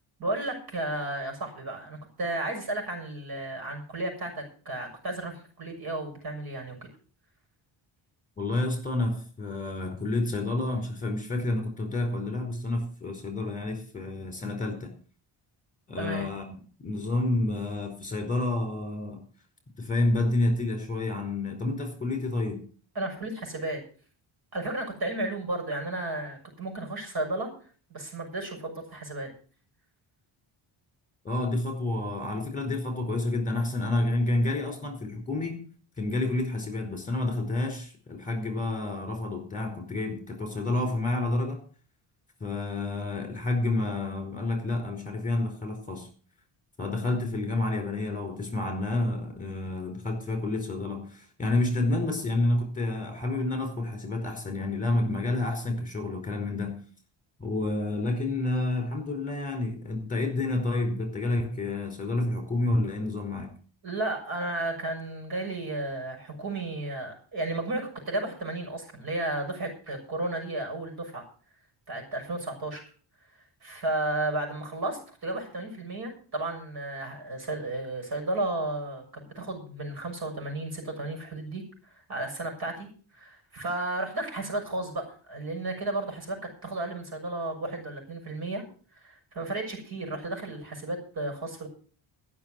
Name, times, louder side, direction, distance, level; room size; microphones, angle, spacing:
voice 1, 0.2-6.9 16.0-16.3 22.9-23.8 24.5-27.5 27.9-29.3 63.8-71.2 71.9-72.8 73.6-82.9 83.1-86.4 86.6-88.6 89.0-91.7, right 2 dB, 45° right, 6.6 m, -33 dB
voice 2, 8.4-14.9 15.9-19.2 19.8-22.7 31.2-35.6 36.0-41.6 42.4-46.1 46.8-56.8 57.4-63.5, left 2 dB, 15° left, 4.8 m, -29 dB
15.0 x 7.0 x 7.8 m
cardioid pair, 125°, 50 cm